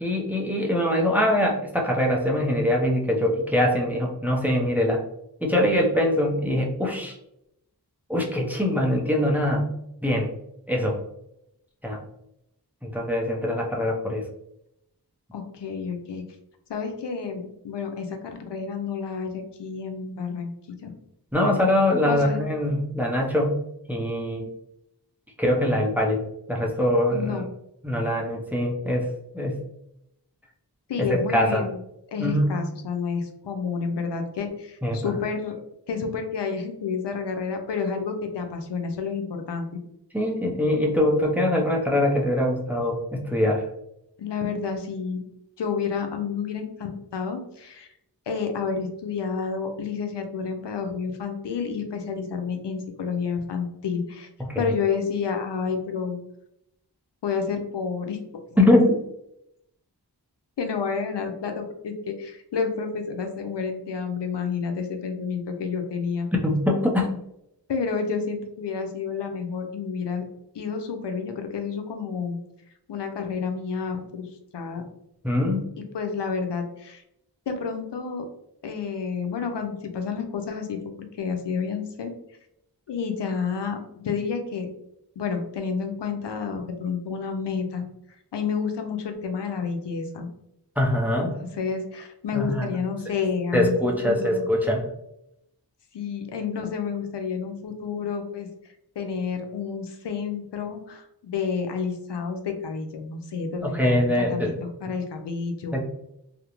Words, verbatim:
Y, y, y mi mamá dijo, ah, vea, esta carrera se llama ingeniería física. Yo, ¿y qué hacen? Me dijo, no sé, mírela. Y yo leí el pensum y dije, uff, uff, qué chimba, no entiendo nada. Bien, eso, ya. Entonces entré a la carrera por eso. Ok, ok. Sabes que, bueno, esa carrera no la hay aquí en Barranquilla. No, solo la O sea, agarré en la Nacho y, y creo que la del Valle. El resto no, n- no la dan en sí, es, es, sí, es es muy, escasa. es Ujú, escaso, o sea, no es común, en verdad que epa. súper, que súper que hayas estudiado esa carrera, pero es algo que te apasiona, eso es lo importante. Sí, sí, sí. ¿Y tú, tú tienes alguna carrera que te hubiera gustado estudiar? La verdad, sí, yo hubiera, a mí me hubiera encantado eh, haber estudiado licenciatura en pedagogía infantil y especializarme en psicología infantil, Ok. pero yo decía, ay, pero voy a ser pobre, que no voy a ganar plata porque es que las profesoras se mueren de hambre, imagínate ese pensamiento que yo tenía. Pero yo siento que hubiera sido la mejor y me hubiera ido súper bien. Yo creo que es eso como una carrera mía frustrada. Mm, Y pues la verdad, de pronto, eh, bueno, cuando si pasan las cosas así fue porque así debían ser. Y ya, yo diría que, bueno, teniendo en cuenta de pronto una meta, a mí me gusta mucho el tema de la belleza. ajá. Entonces, me gustaría, Ah, no se, sé, se en un escucha, se futuro. escucha. Sí, en- no sé, me gustaría en un futuro, pues, tener un centro de alisados de cabello, no sé, donde Ok, venden de, de, tratamientos para el cabello. de-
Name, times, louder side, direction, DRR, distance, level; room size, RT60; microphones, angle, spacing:
voice 1, 0.0-5.0 5.4-7.2 8.1-9.7 10.0-10.3 10.7-11.0 11.8-12.0 12.8-14.2 21.3-23.5 23.9-24.5 25.4-26.2 26.5-27.4 27.8-29.6 31.0-31.7 32.2-32.6 34.8-35.1 40.1-43.7 54.4-54.7 58.6-59.0 66.3-67.1 75.2-75.6 90.8-91.4 92.3-92.8 93.5-94.8 103.6-104.6 105.7-105.8, left 1 dB, 5° right, -1 dB, 0.5 m, -23 dB
voice 2, 15.3-16.2 16.7-20.5 20.8-20.9 22.1-22.4 27.1-27.5 30.9-31.8 32.1-35.5 35.9-39.7 44.2-45.2 45.6-47.9 48.3-54.3 54.6-56.2 57.2-58.2 60.6-66.3 67.7-70.2 70.5-72.4 72.9-74.3 74.5-74.9 75.8-77.0 77.5-78.2 78.6-80.8 81.2-82.1 82.9-84.7 85.2-87.9 88.3-90.3 91.6-94.4 95.9-98.5 99.0-105.8, left 5 dB, 85° left, 5 dB, 0.5 m, -30 dB
2.4 x 2.0 x 2.9 m, 0.80 s
wide cardioid pair, 60°, 41 cm